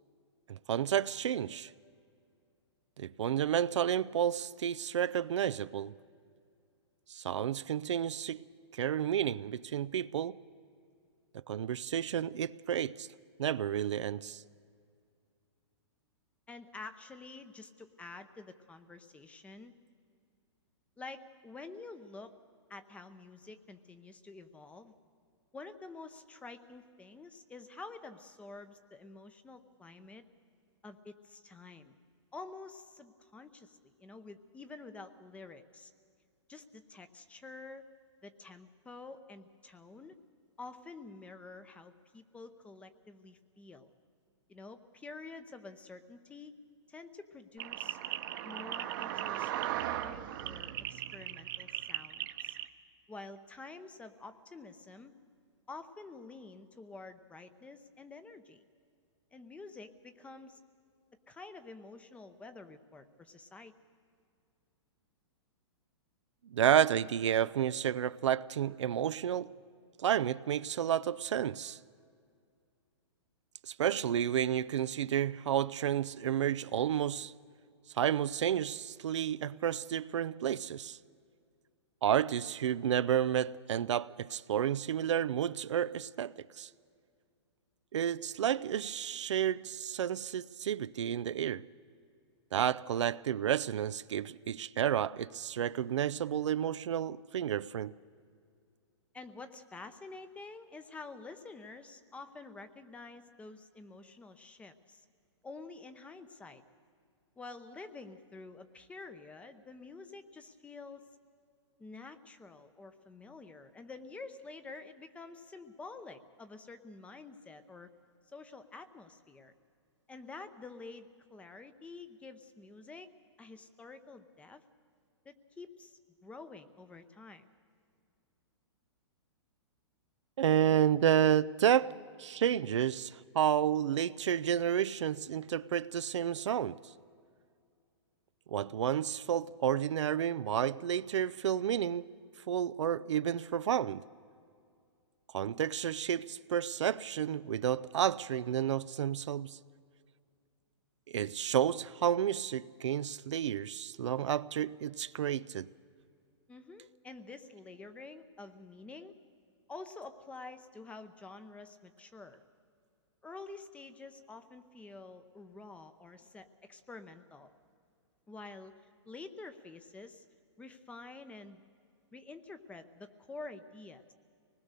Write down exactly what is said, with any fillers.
And context change. The fundamental impulse stays recognizable. Sounds continues to carry meaning between people. The conversation it creates never really ends. And actually, just to add to the conversation, like when you look at how music continues to evolve, one of the most striking things is how it absorbs the emotional climate of its time, almost subconsciously, you know, with even without lyrics. Just the texture, the tempo, and tone often mirror how people collectively feel. You know, periods of uncertainty tend to produce more introspective or experimental sounds, while times of optimism often lean toward brightness and energy. And music becomes a kind of emotional weather report for society. That idea of music reflecting emotional climate makes a lot of sense, especially when you consider how trends emerge almost simultaneously across different places. Artists who've never met end up exploring similar moods or aesthetics. It's like a shared sensitivity in the air. That collective resonance gives each era its recognizable emotional fingerprint. And what's fascinating is how listeners often recognize those emotional shifts only in hindsight. While living through a period, the music just feels natural or familiar. And then years later, it becomes symbolic of a certain mindset or social atmosphere. And that delayed clarity gives music a historical depth that keeps growing over time. And the depth changes how later generations interpret the same sounds. What once felt ordinary might later feel meaningful or even profound. Context shapes perception without altering the notes themselves. It shows how music gains layers long after it's created. Mhm. And this layering of meaning also applies to how genres mature. Early stages often feel raw or se- experimental, while later phases refine and reinterpret the core ideas.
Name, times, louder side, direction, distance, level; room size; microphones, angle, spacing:
voice 1, 0.5-1.7 3.0-5.9 7.1-8.5 8.7-10.4 11.5-13.1 13.4-14.4 66.5-69.5 70.0-71.8 73.7-77.3 77.9-81.0 82.0-86.7 87.9-91.7 92.5-97.9 130.4-131.9 132.2-136.8 138.5-142.0 142.5-144.0 145.3-149.6 151.1-155.7, right 10 dB, 80° right, 0.5 m, -31 dB
voice 2, 16.5-19.7 21.0-22.3 22.7-24.9 25.5-30.3 30.8-32.0 32.3-35.9 36.5-37.8 38.2-40.2 40.6-43.9 44.5-46.5 46.9-48.0 48.4-49.8 50.0-52.6 53.1-55.1 55.7-58.6 59.3-60.6 61.3-63.7 99.1-105.0 105.4-106.6 107.4-111.1 111.8-117.9 118.3-119.5 120.1-123.1 123.4-124.6 125.2-127.5 156.5-159.1 159.7-162.4 163.2-167.5 168.3-170.2 170.6-171.6 172.1-174.1, left 3 dB, 10° left, 0.8 m, -49 dB
sound 1, 47.6-52.7, right 13 dB, 45° right, 1.0 m, -37 dB
24.5 x 20.0 x 6.7 m
hypercardioid pair, 145°, 15 cm